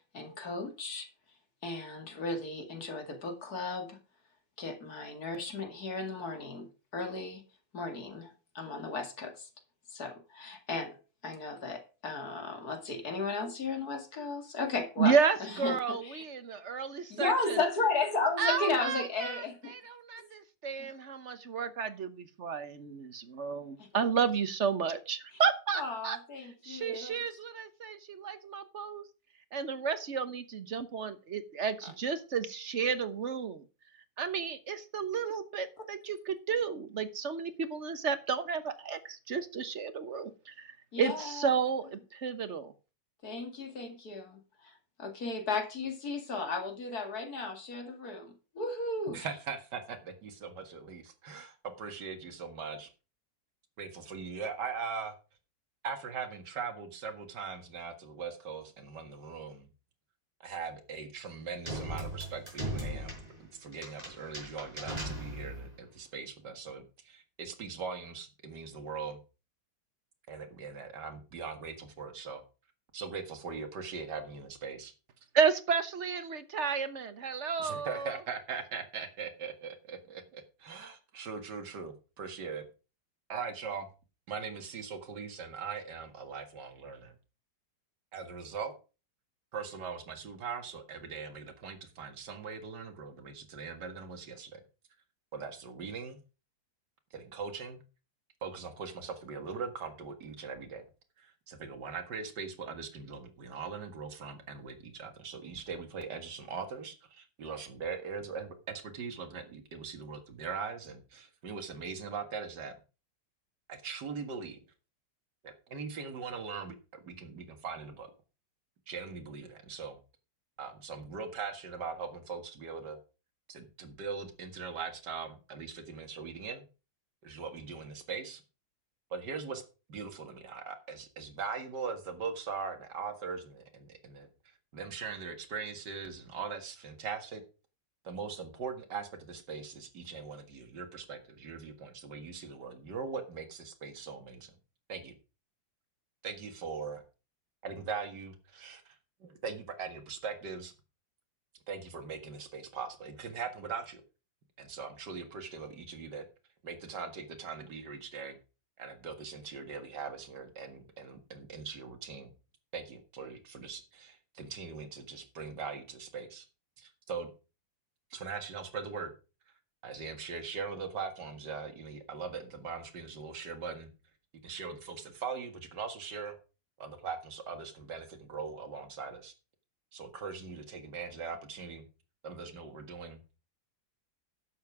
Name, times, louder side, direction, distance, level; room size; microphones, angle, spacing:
voice 1, 0.1-1.1 1.6-4.0 4.6-6.7 6.9-7.4 7.7-9.5 9.9-11.0 11.2-15.1 15.4-16.2 17.1-19.7 20.8-20.9 23.8-24.0 25.7-27.2 31.8-31.9 40.9-41.5 43.2-44.7 45.0-49.3, left 3 dB, 55° left, 2.7 m, -35 dB
voice 2, 15.0-17.6 18.4-19.4 19.7-26.2 26.6-29.0 29.5-33.6 34.2-42.7 75.3-78.2, right 6 dB, 45° right, 1.2 m, -32 dB
voice 3, 49.1-52.9 53.8-55.1 55.8-59.7 60.4-69.2 70.3-72.4 72.9-74.9 77.6-82.6 83.3-83.9 84.3-87.2 88.1-88.7 89.5-94.6 95.3-96.2 97.1-97.8 98.4-100.8 101.2-112.8 113.7-114.6 115.4-116.8 117.0-118.1 118.9-120.0 120.6-123.0 123.5-126.6 127.2-128.4 129.1-129.6 129.9-134.3 134.7-137.4 138.0-144.5 144.9-145.1 146.2-147.0 147.6-149.0 149.2-150.7 151.7-154.0 154.6-156.2 156.6-158.4 158.8-162.3 162.7-166.4 166.8-167.3 168.1-169.1 169.8-173.9 174.4-176.4 176.8-179.3 179.9-181.8 182.2-183.2, right 5 dB, 65° right, 2.4 m, -40 dB
sound 1, 61.6-65.7, right 1 dB, 20° right, 5.1 m, -38 dB
11.5 x 7.3 x 4.8 m
omnidirectional pair, 2.0 m